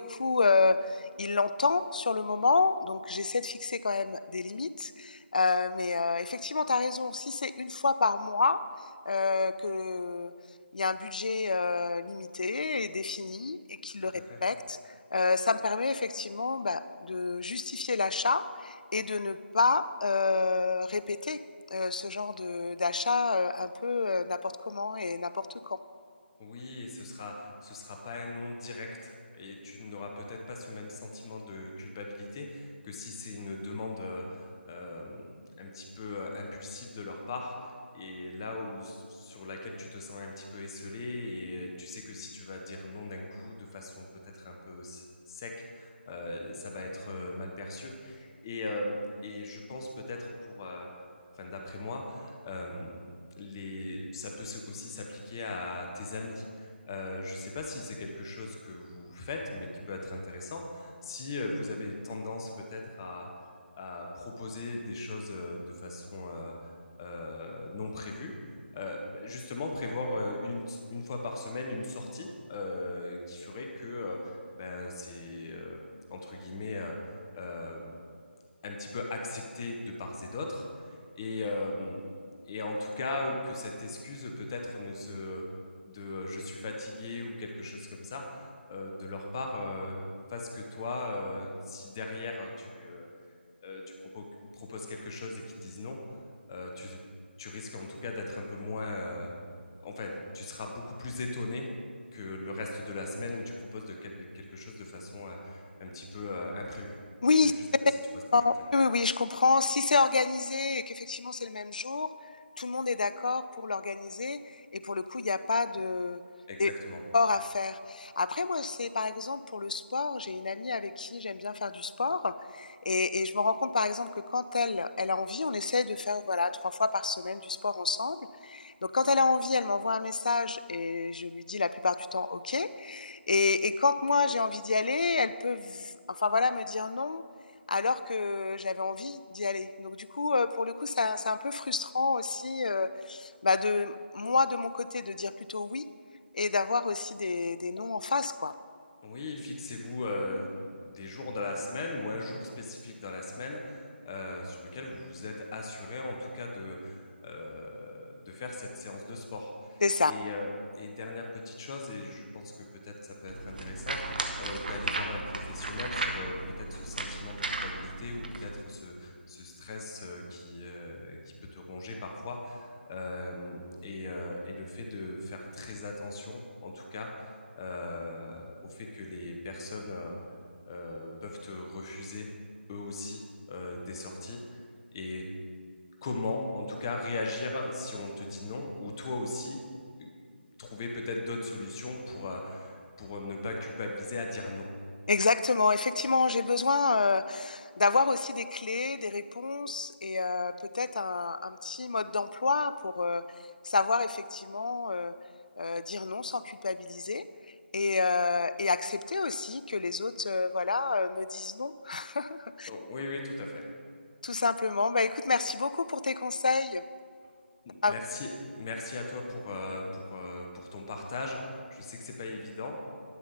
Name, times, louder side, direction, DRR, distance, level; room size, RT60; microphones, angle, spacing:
voice 1, 0.0-8.6 9.1-10.3 10.7-14.1 14.4-14.8 15.1-21.4 21.7-25.8 107.2-107.5 108.3-112.1 112.6-116.2 116.6-116.7 117.1-137.2 137.7-145.8 146.3-148.5 159.8-160.1 195.1-203.2 203.6-205.1 205.6-207.2 207.7-212.7 214.2-216.8 217.8-217.9, left 4 dB, 45° left, 14 dB, 0.3 m, -29 dB
voice 2, 26.4-44.1 44.3-50.9 51.3-53.0 53.4-63.3 63.8-68.4 68.7-75.8 76.1-77.9 78.6-82.0 82.5-85.4 85.8-93.1 93.6-94.3 94.5-96.0 96.5-97.0 97.4-99.4 99.8-101.7 102.1-107.0 107.4-107.7 107.9-108.0 116.5-117.0 149.0-180.2 180.6-182.3 182.7-184.6 184.9-185.3 186.0-189.6 190.0-190.1 190.6-194.7 212.7-213.7 217.6-222.8, left 2 dB, 20° left, 2 dB, 0.9 m, -38 dB
sound 1, 163.3-168.6, right 2 dB, 45° right, 0.9 m, -35 dB
11.0 x 5.5 x 6.5 m, 2.2 s
figure-of-eight pair, 155°, 6 cm